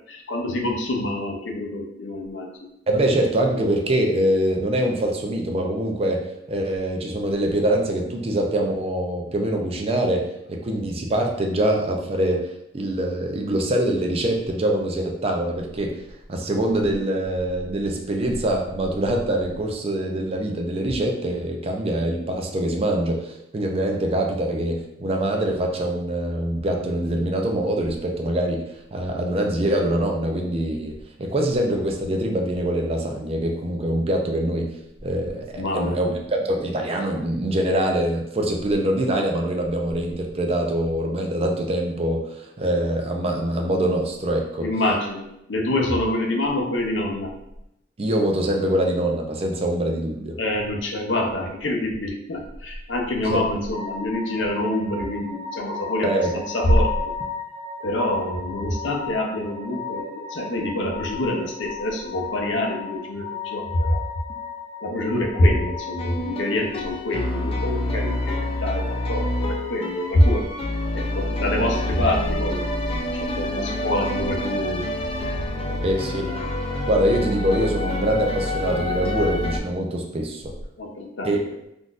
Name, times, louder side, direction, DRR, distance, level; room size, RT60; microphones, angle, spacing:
voice 1, 0.1-2.5 35.6-36.2 44.6-47.3 50.4-57.1 57.8-64.0 64.8-70.4 70.9-72.6 73.1-74.9 75.5-75.9 80.8-81.4, left 1 dB, 85° left, 2 dB, 0.6 m, -25 dB
voice 2, 2.9-6.2 6.5-10.2 10.5-12.4 12.7-16.0 16.3-28.6 28.9-34.7 35.0-44.7 48.0-50.4 53.2-53.4 56.0-56.3 75.8-76.3 76.9-80.6 81.2-81.4, right 1 dB, 35° right, 2 dB, 0.5 m, -24 dB
sound 1, 53.7-69.8, left 5 dB, 85° right, 1.0 m, -36 dB
sound 2, 66.0-79.6, left 1 dB, 30° left, 0.3 m, -27 dB
3.7 x 2.5 x 2.4 m, 0.81 s
head